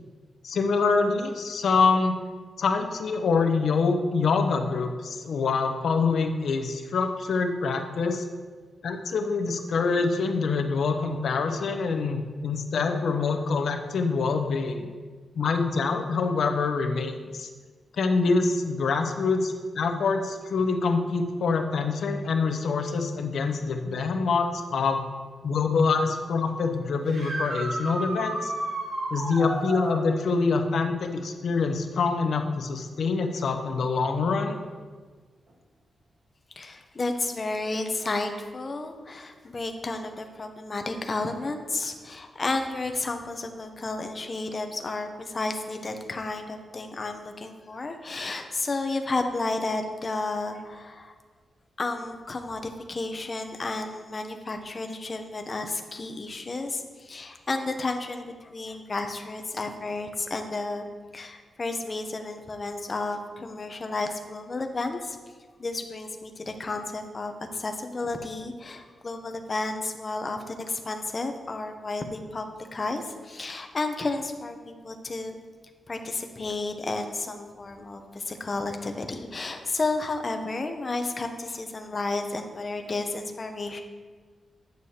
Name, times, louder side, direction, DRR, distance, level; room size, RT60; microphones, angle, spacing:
voice 1, 0.4-2.1 2.6-8.2 8.8-14.9 15.3-17.5 18.0-25.0 25.4-28.5 29.1-34.6, left 4 dB, 65° left, 5 dB, 0.7 m, -25 dB
sound 1, 27.1-30.0 33.4-33.5 35.5-35.6 41.8-41.9, right 1 dB, 60° right, 1.4 m, -32 dB
voice 2, 36.6-51.1 51.8-60.8 61.1-65.2 65.6-75.4 75.9-83.8, left 3 dB, 30° left, 5 dB, 0.6 m, -32 dB
9.3 x 6.4 x 2.8 m, 1.5 s
wide cardioid pair, 150°, 0 cm